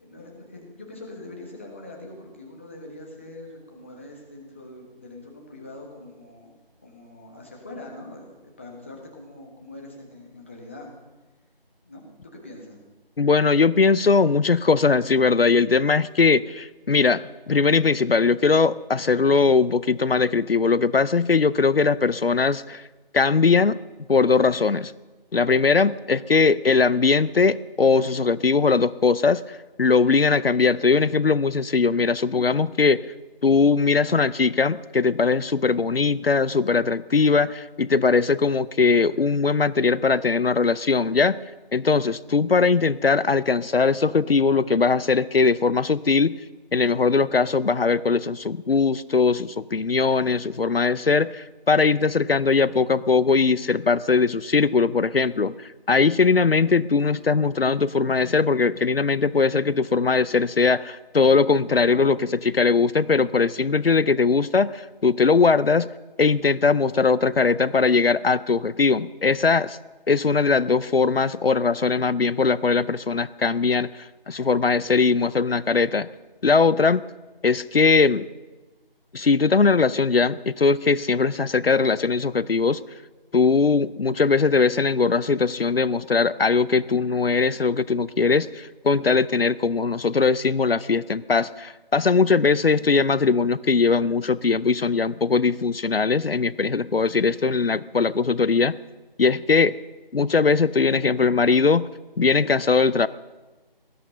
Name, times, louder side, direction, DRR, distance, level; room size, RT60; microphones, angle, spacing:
voice 1, 0.0-6.5 6.8-10.9 11.8-12.0 12.3-12.8, left 2 dB, 15° left, 0 dB, 1.4 m, -43 dB
voice 2, 13.2-22.8 23.1-23.8 24.1-24.9 25.3-33.0 33.4-41.4 41.7-46.3 46.7-65.9 66.2-69.8 70.1-76.1 76.4-77.0 77.4-78.2 79.1-82.8 83.3-98.8 99.2-99.7 100.1-101.9 102.2-103.1, left 4 dB, 75° left, 18 dB, 0.6 m, -20 dB
19.5 x 13.0 x 5.6 m, 1.2 s
figure-of-eight pair, 165°, 30 cm